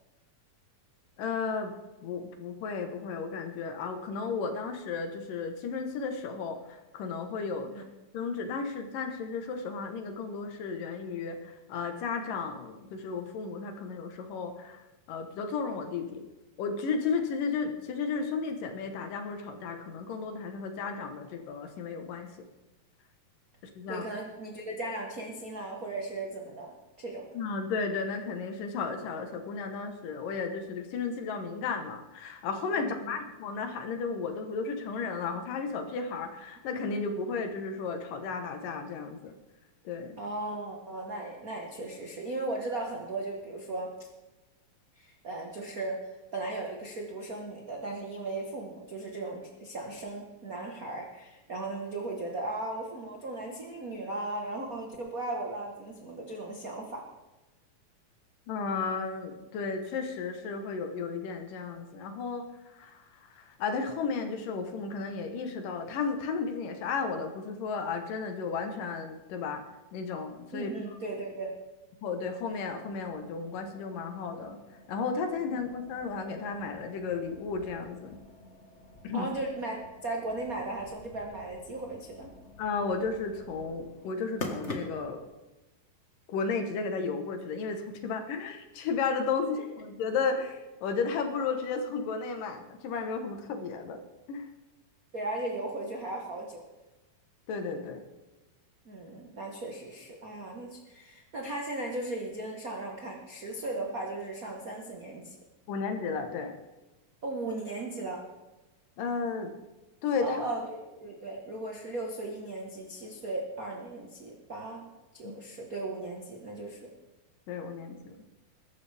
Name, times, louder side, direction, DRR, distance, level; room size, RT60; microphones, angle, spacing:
voice 1, 1.2-1.7 2.0-7.8 8.1-16.2 16.6-22.3 23.8-24.0 27.3-39.3 39.8-40.2 58.5-62.5 62.7-69.6 69.9-70.7 72.0-74.6 74.9-78.2 79.0-79.3 82.6-85.2 86.3-94.0 94.3-94.5 97.5-98.0 105.7-106.5 109.0-109.5 110.0-110.4 115.2-115.3 117.5-118.2, left 5 dB, 75° left, 6 dB, 2.8 m, -34 dB
voice 2, 23.9-27.3 32.8-33.1 40.2-44.1 45.0-57.0 70.5-71.5 79.1-82.3 95.1-96.6 98.8-105.4 107.2-108.2 110.2-114.9 115.1-116.9, right 2 dB, 75° right, 0 dB, 0.8 m, -37 dB
sound 1, 72.4-85.2, left 2 dB, 45° left, 0.9 m, -46 dB
21.0 x 11.5 x 3.5 m, 1.1 s
omnidirectional pair, 4.0 m